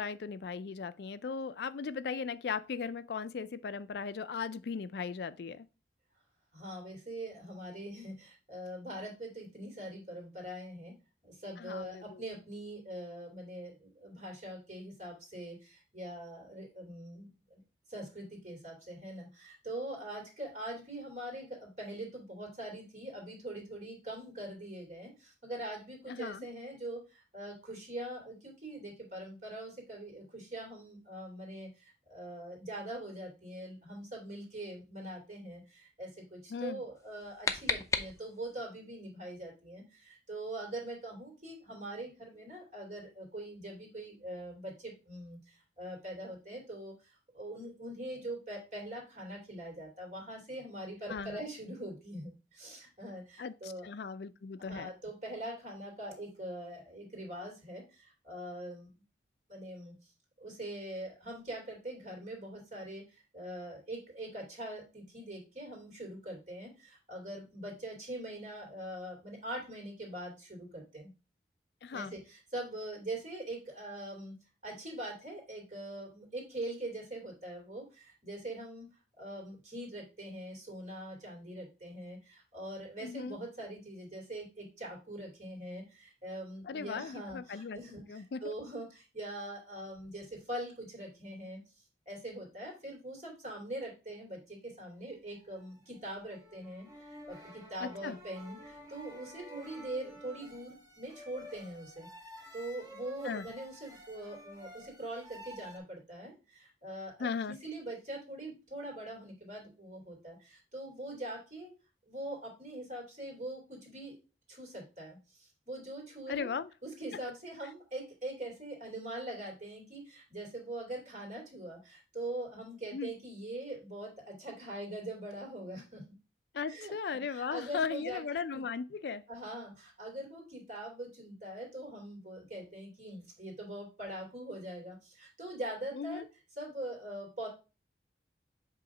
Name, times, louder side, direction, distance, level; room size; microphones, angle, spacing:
voice 1, 0.0-5.7 11.6-12.2 26.1-26.4 36.5-36.8 51.1-51.4 53.4-54.9 71.8-72.1 83.0-83.4 86.6-87.8 88.1-88.5 97.8-98.2 103.2-103.5 107.2-107.6 116.3-116.7 122.9-123.1 126.5-129.2 135.9-136.2, left 5 dB, 65° left, 0.4 m, -37 dB
voice 2, 6.5-10.9 11.4-13.7 14.0-15.6 15.9-17.6 17.9-25.1 25.4-27.0 27.3-31.7 32.1-35.6 36.0-45.4 45.8-46.9 47.3-53.9 54.7-57.8 58.2-58.9 59.5-59.9 60.4-63.0 63.3-71.1 71.9-74.4 74.6-77.8 78.2-78.9 79.2-91.6 92.1-94.4 94.8-96.9 97.3-102.1 102.5-106.3 106.8-111.7 112.1-114.1 114.6-115.2 115.7-116.5 116.8-126.0 126.7-128.2 128.5-128.6 129.3-136.3 136.6-137.5, right 1 dB, 45° right, 2.8 m, -43 dB
sound 1, 36.9-38.6, left 4 dB, 20° left, 0.6 m, -35 dB
sound 2, 95.3-105.8, equal, 20° right, 1.4 m, -51 dB
7.7 x 3.1 x 4.9 m
head